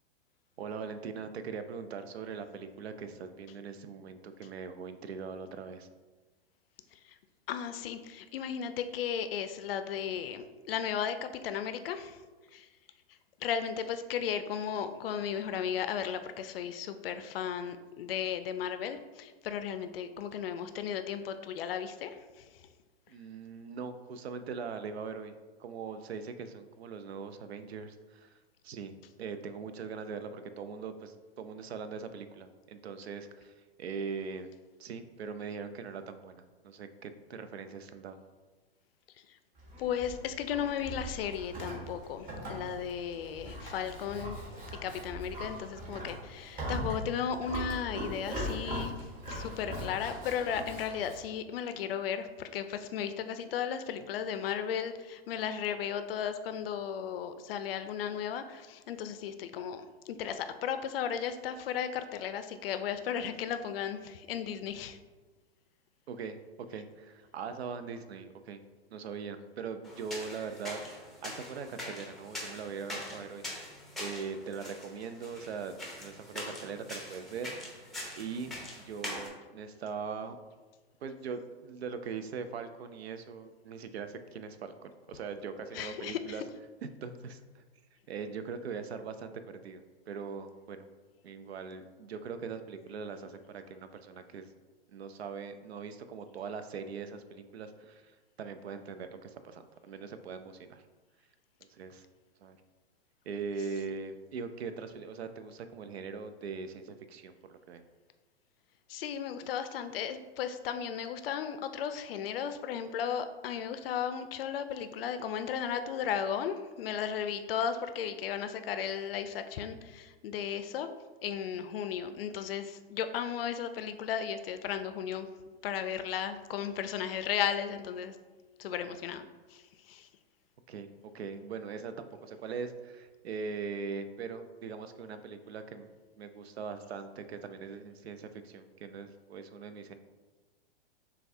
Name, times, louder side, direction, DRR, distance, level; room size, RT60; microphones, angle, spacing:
voice 1, 0.6-5.9 23.1-25.3 25.6-28.4 28.6-34.5 34.8-38.2 66.1-68.6 68.9-70.8 71.2-73.4 74.0-77.8 78.2-80.4 81.0-86.4 87.0-87.6 88.1-90.9 91.2-94.5 94.9-98.1 98.4-100.8 101.7-102.0 102.4-102.6 103.3-107.8 130.7-130.9 131.1-135.9 136.2-139.9, right 5 dB, 90° right, 10 dB, 0.5 m, -41 dB
voice 2, 7.5-12.2 12.5-12.7 13.1-22.6 39.3-39.4 39.8-44.4 44.8-65.0 85.7-86.4 108.9-120.9 121.2-125.3 125.6-128.2 128.6-130.1, left 8 dB, 70° left, 9 dB, 0.4 m, -35 dB
Livestock farm animals working animals, 39.6-51.2, equal, 25° right, 1.2 m, -40 dB
sound 1, 69.8-79.3, left 1 dB, ahead, 0.5 m, -43 dB
6.6 x 2.3 x 2.6 m, 1.3 s
hypercardioid pair, 125°, 31 cm